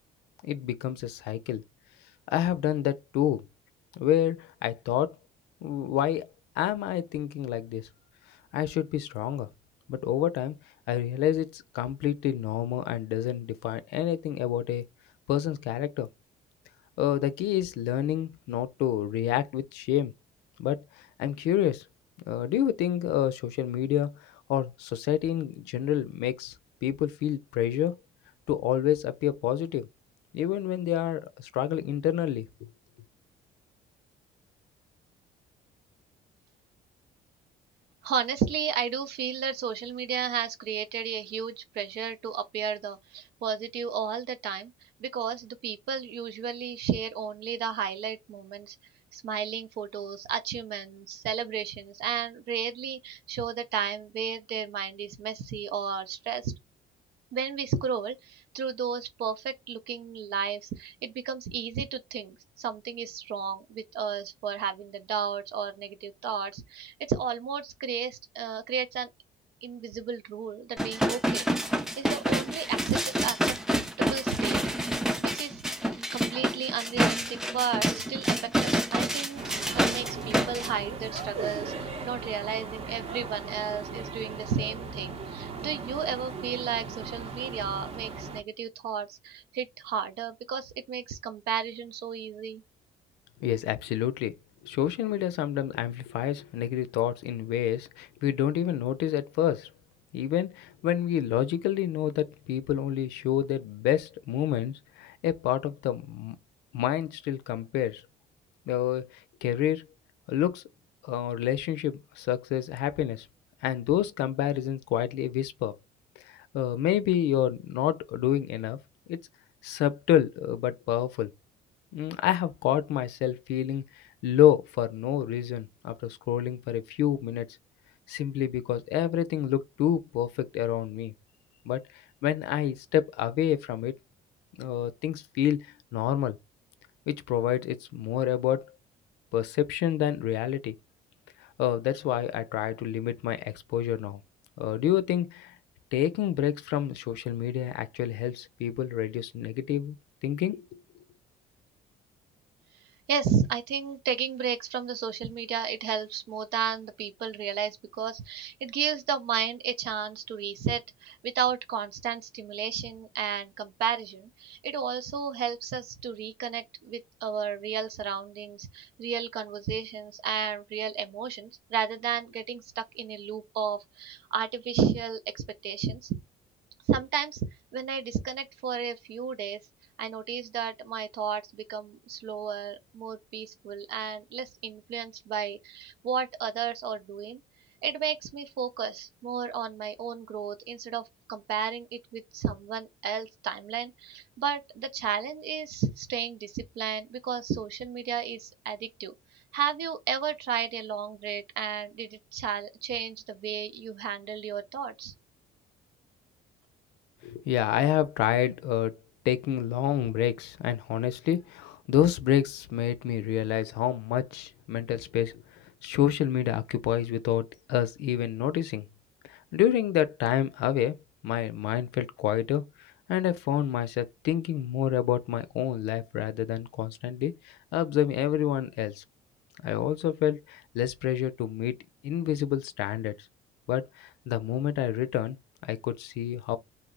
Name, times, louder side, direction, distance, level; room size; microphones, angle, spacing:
voice 1, 0.4-1.6 2.3-3.4 4.0-5.2 5.6-6.3 6.6-7.9 8.5-9.5 9.9-10.6 10.9-14.8 15.3-16.1 17.0-20.1 20.6-21.8 22.3-24.1 24.5-26.5 26.8-28.0 28.5-29.9 30.3-32.7 93.4-94.3 94.6-99.7 100.1-106.4 106.7-108.0 108.7-109.1 109.4-109.9 110.3-110.6 111.0-113.3 113.6-115.7 116.3-118.8 119.1-119.2 119.6-121.3 121.9-123.8 124.2-127.5 128.1-131.1 131.7-131.8 132.2-133.9 134.6-135.7 135.9-136.4 137.1-138.7 139.3-140.7 141.6-144.2 144.6-145.5 145.9-150.0 150.2-150.8 207.2-208.9 209.2-215.4 215.8-218.8 219.2-221.0 221.2-229.0 229.6-231.8 232.0-233.1 233.7-235.4 235.6-236.6, left 11 dB, 90° left, 0.5 m, -28 dB
voice 2, 38.0-44.7 45.0-48.8 49.1-56.5 57.3-69.1 69.6-73.5 74.0-74.6 75.2-92.6 153.1-176.2 176.9-177.5 177.7-179.6 180.0-187.4 187.8-191.0 191.3-199.1 199.5-205.1, right 7 dB, 75° right, 0.6 m, -33 dB
sound 1, 70.8-80.7 81.2-81.3, equal, 5° right, 0.4 m, -28 dB
sound 2, 79.3-88.4, right 4 dB, 35° right, 0.7 m, -38 dB
2.7 x 2.0 x 3.8 m
cardioid pair, 110°, 17 cm